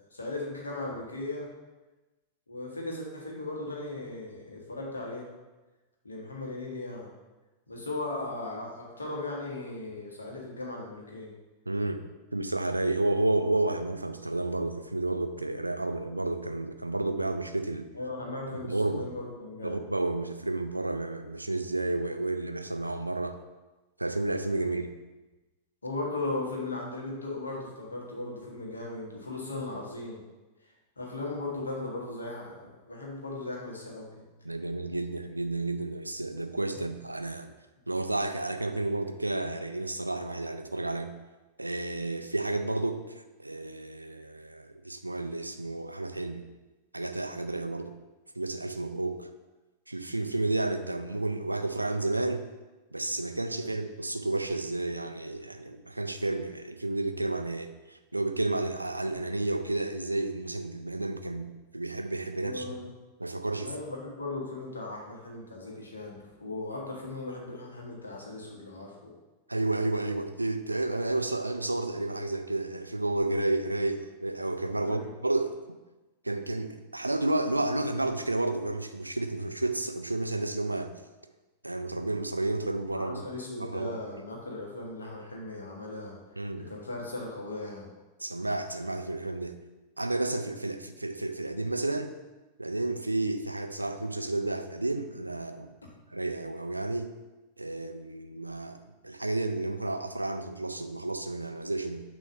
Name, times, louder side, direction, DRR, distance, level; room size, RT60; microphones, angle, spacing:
voice 1, 0.0-1.5 2.5-5.3 6.0-7.1 7.7-11.3 17.9-19.8 24.6-24.8 25.8-30.2 31.0-34.2 36.7-36.8 62.4-62.9 63.6-69.1 74.8-75.1 82.9-86.2 86.6-87.9, left 2 dB, 75° left, -1 dB, 1.3 m, -37 dB
voice 2, 11.7-12.0 12.3-17.9 18.5-19.1 19.6-23.4 24.0-24.9 34.4-37.5 37.9-41.1 41.6-46.4 46.9-47.9 48.4-49.3 49.9-52.5 52.9-62.8 63.2-63.7 69.5-75.5 76.2-80.9 81.6-83.3 83.6-83.9 86.4-86.7 88.2-89.5 90.0-92.1 92.6-95.7 96.1-97.1 97.6-102.0, right 2 dB, 85° right, 8 dB, 0.4 m, -31 dB
6.3 x 3.1 x 5.4 m, 1.1 s
figure-of-eight pair, 90°, 0 cm